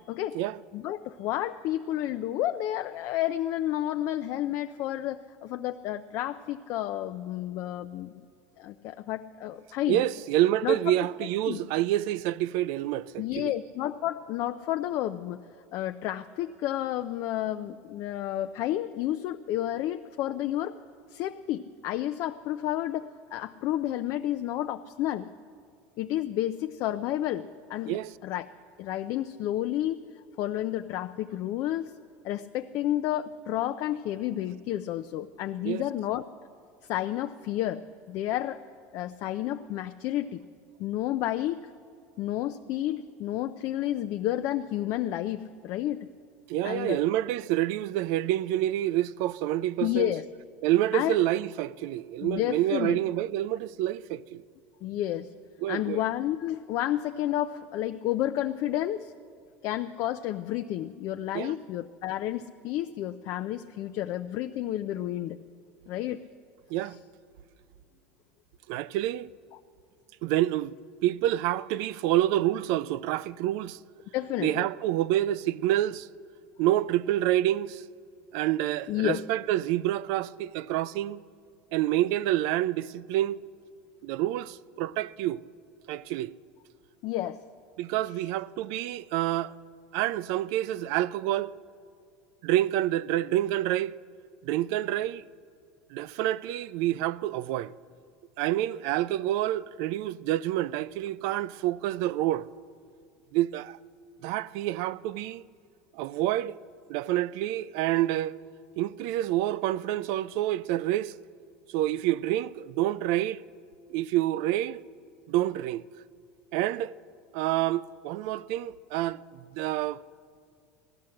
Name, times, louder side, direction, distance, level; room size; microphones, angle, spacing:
voice 1, 0.7-8.2 8.6-10.0 10.6-10.8 11.5-11.6 13.2-15.4 15.7-20.8 21.1-25.3 26.0-28.0 28.2-28.4 28.8-30.0 30.4-31.9 32.2-36.2 36.9-38.6 38.9-40.4 40.8-41.7 42.2-46.1 46.6-47.0 49.8-50.2 50.9-51.2 52.2-53.0 54.8-55.3 55.7-59.1 59.6-65.4 65.9-66.2 69.5-69.6 74.1-74.7 78.9-79.2 87.0-87.4, left 13 dB, 55° left, 0.5 m, -31 dB
voice 2, 9.9-13.5 27.9-28.1 35.6-35.8 46.5-50.1 50.6-54.4 55.6-56.0 61.3-61.5 66.7-67.0 68.7-69.3 70.2-70.7 71.0-73.8 74.4-76.1 76.6-77.8 78.3-81.2 81.7-83.4 84.0-85.4 85.9-86.3 87.8-89.5 89.9-91.5 92.4-94.0 94.4-95.2 95.9-97.7 98.4-102.5 103.3-103.8 104.2-105.4 105.9-106.6 106.9-108.4 108.8-111.1 111.7-113.4 113.9-114.8 115.3-115.8 116.5-116.9 117.3-120.0, right 14 dB, 65° right, 0.4 m, -28 dB
16.0 x 11.5 x 7.7 m
supercardioid pair, 105°, 6 cm